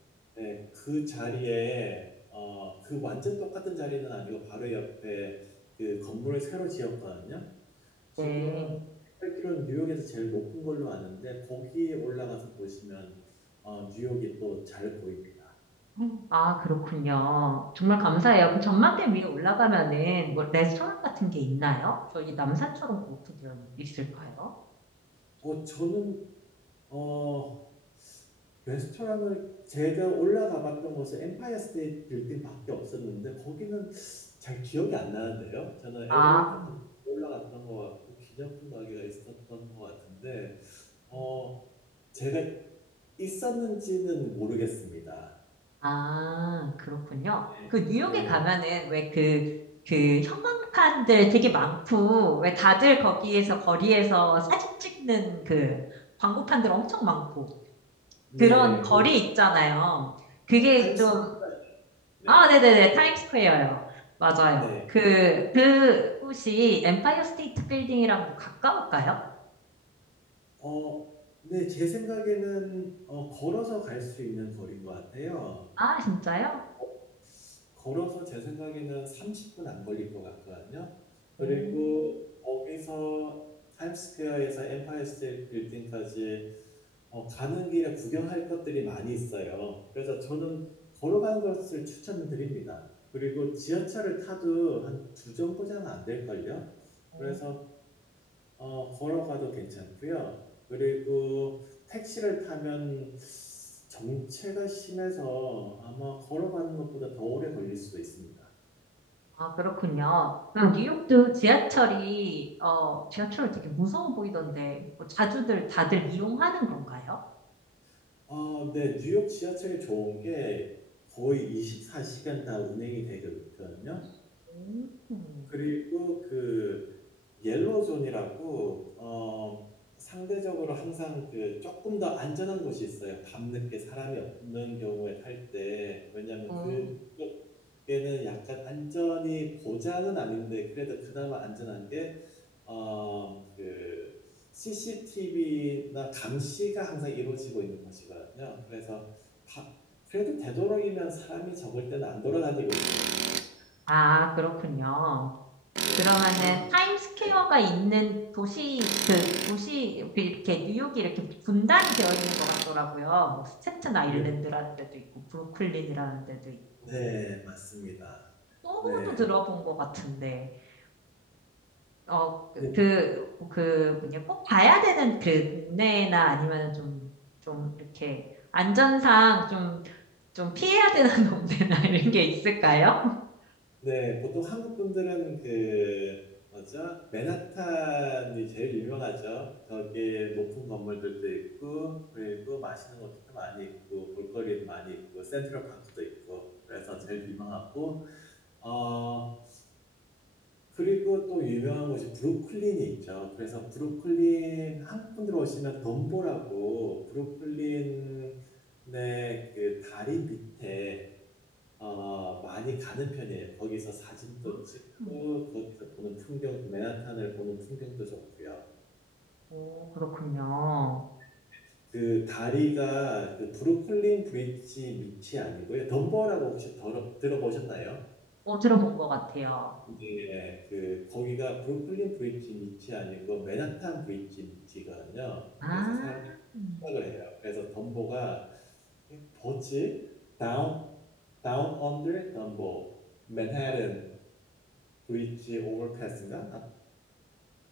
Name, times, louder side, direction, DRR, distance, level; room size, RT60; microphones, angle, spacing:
voice 1, 0.4-5.4 5.8-7.5 8.2-8.8 9.2-13.1 13.6-15.5 25.4-26.2 26.9-27.5 28.0-28.2 28.7-36.8 37.0-37.9 38.2-40.8 41.1-41.5 42.1-42.5 43.2-45.3 47.5-47.7 48.1-48.3 58.3-59.0 60.6-61.1 61.4-61.6 62.2-62.5 64.5-64.8 70.6-71.0 71.4-75.6 77.3-80.9 81.4-82.1 82.4-83.4 83.8-86.4 87.1-90.6 91.0-92.8 93.1-96.6 97.2-97.6 98.6-100.4 100.7-101.6 101.9-108.5 118.3-120.7 121.1-124.0 125.5-126.9 127.4-129.6 130.0-136.9 137.2-137.3 137.9-142.1 142.7-144.1 144.5-149.0 149.5-149.7 150.1-153.3 155.8-156.1 156.4-156.6 157.2-157.3 164.1-164.2 166.8-168.3 168.8-169.2 172.6-172.7 183.8-186.2 186.5-198.3 198.6-199.3 200.8-208.3 208.9-211.0 211.8-214.8 215.1-218.6 221.5-221.6 221.9-228.0 230.0-235.4 235.7-236.2 236.8-238.4 239.1-240.0 240.4-240.8 241.4-242.9 243.3-244.1 245.1-246.6, equal, 15° left, -2 dB, 2.1 m, -34 dB
voice 2, 8.2-8.7 16.0-20.9 21.2-23.0 23.4-24.5 36.1-36.7 41.1-41.3 45.8-47.4 47.7-49.4 49.9-54.4 54.8-55.8 56.2-57.5 58.4-60.1 60.5-61.3 62.3-63.8 64.2-69.2 75.8-76.6 81.4-81.8 97.1-97.4 109.4-117.2 124.5-125.5 136.5-136.8 153.9-155.3 155.9-163.5 163.8-165.0 165.3-166.6 168.6-170.5 172.1-172.3 172.8-174.2 174.4-177.1 177.5-177.7 178.0-178.2 178.5-179.9 180.3-182.9 214.4-214.6 215.0-215.2 219.5-221.0 228.5-229.7 235.6-236.8, right 2 dB, 60° right, 5 dB, 1.2 m, -24 dB
Tools, 152.7-153.5 153.9-154.0 155.8-156.8 158.8-159.6 161.8-162.7, right 8 dB, 85° right, 0.5 m, -30 dB
15.0 x 6.3 x 3.5 m, 0.77 s
head